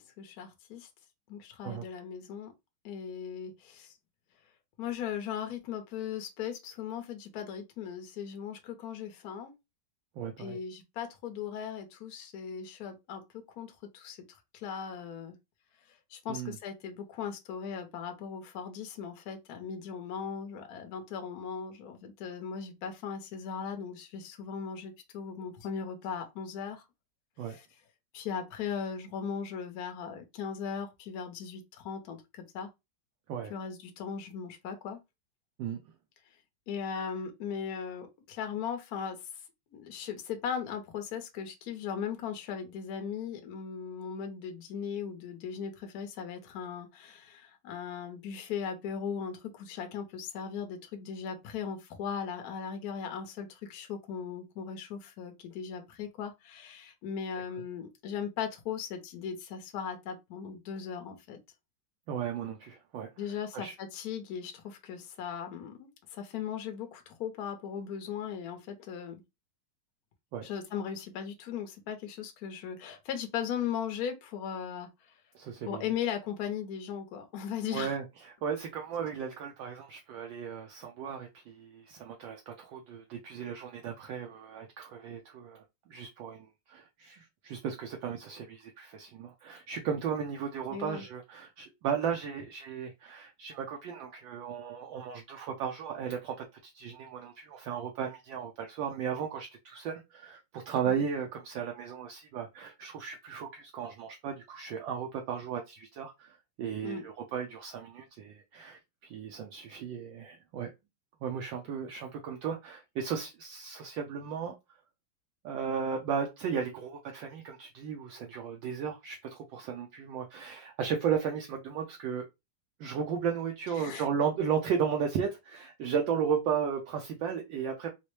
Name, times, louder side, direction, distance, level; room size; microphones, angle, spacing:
voice 1, 0.2-0.9 1.3-2.5 2.8-4.0 4.8-9.5 10.4-15.4 16.1-26.8 27.4-27.7 28.1-32.7 33.5-35.0 36.7-39.2 39.7-61.4 63.2-69.2 70.4-75.1 75.6-78.0 90.7-91.0 100.9-101.0 106.8-107.0 123.8-124.1, left 7 dB, 65° left, 1.0 m, -38 dB
voice 2, 10.2-10.6 16.3-16.6 27.4-27.6 33.3-33.5 35.6-35.8 62.1-63.7 70.3-70.5 75.3-75.8 77.7-85.6 85.9-110.7 111.2-114.5 115.4-122.2 122.8-127.9, right 7 dB, 75° right, 1.2 m, -35 dB
4.2 x 2.1 x 3.1 m
omnidirectional pair, 2.3 m